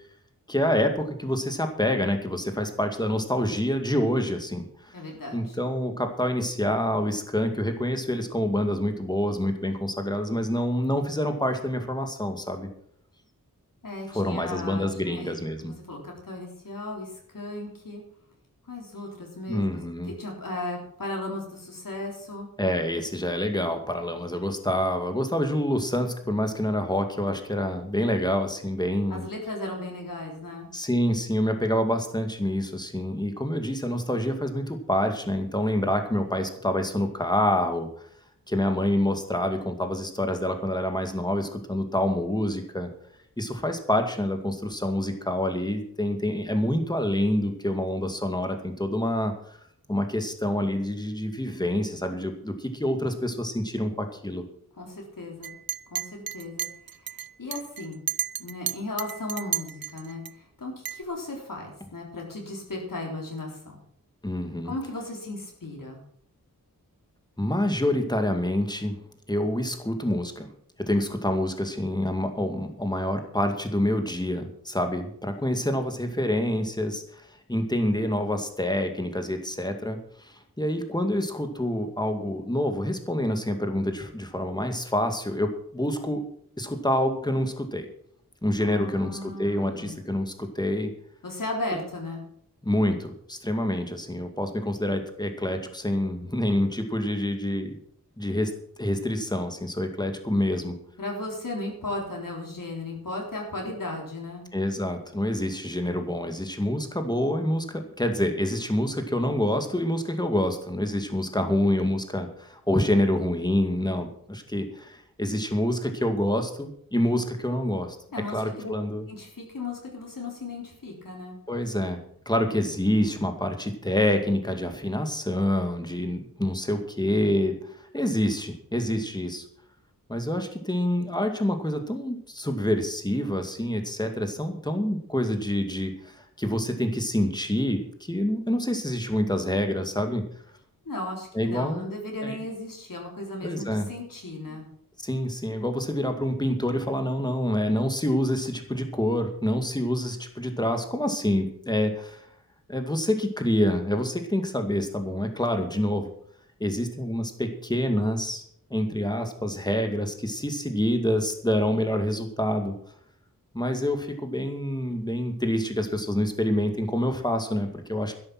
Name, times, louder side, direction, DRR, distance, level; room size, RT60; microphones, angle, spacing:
voice 1, 0.5-4.9 5.3-12.7 14.1-15.7 19.5-20.1 22.6-29.3 30.7-37.9 38.5-42.9 43.4-49.6 49.9-54.4 64.2-64.7 67.4-69.0 69.3-70.5 70.8-86.2 86.6-87.9 88.4-90.9 92.6-97.8 98.2-98.5 98.8-100.8 104.5-118.0 118.3-119.0 121.5-122.0 122.3-129.4 130.1-140.2 141.3-141.9 142.2-142.4 143.4-143.9 145.0-152.3 152.7-156.1 156.6-158.4 158.7-162.7 163.5-168.2, left 1 dB, 10° left, 6 dB, 2.2 m, -27 dB
voice 2, 4.9-5.6 13.8-15.4 15.9-18.0 18.7-22.5 29.1-30.7 54.8-55.5 55.9-58.0 58.4-63.8 64.6-66.0 88.6-90.0 91.2-92.2 101.0-104.4 118.1-118.7 119.1-121.4 140.8-144.6, left 2 dB, 65° left, 0 dB, 3.8 m, -36 dB
Chink clink, 55.4-60.3 60.9-61.0, right 9 dB, 85° right, 0.6 m, -32 dB
13.0 x 11.0 x 6.1 m, 0.67 s
wide cardioid pair, 85°, 35 cm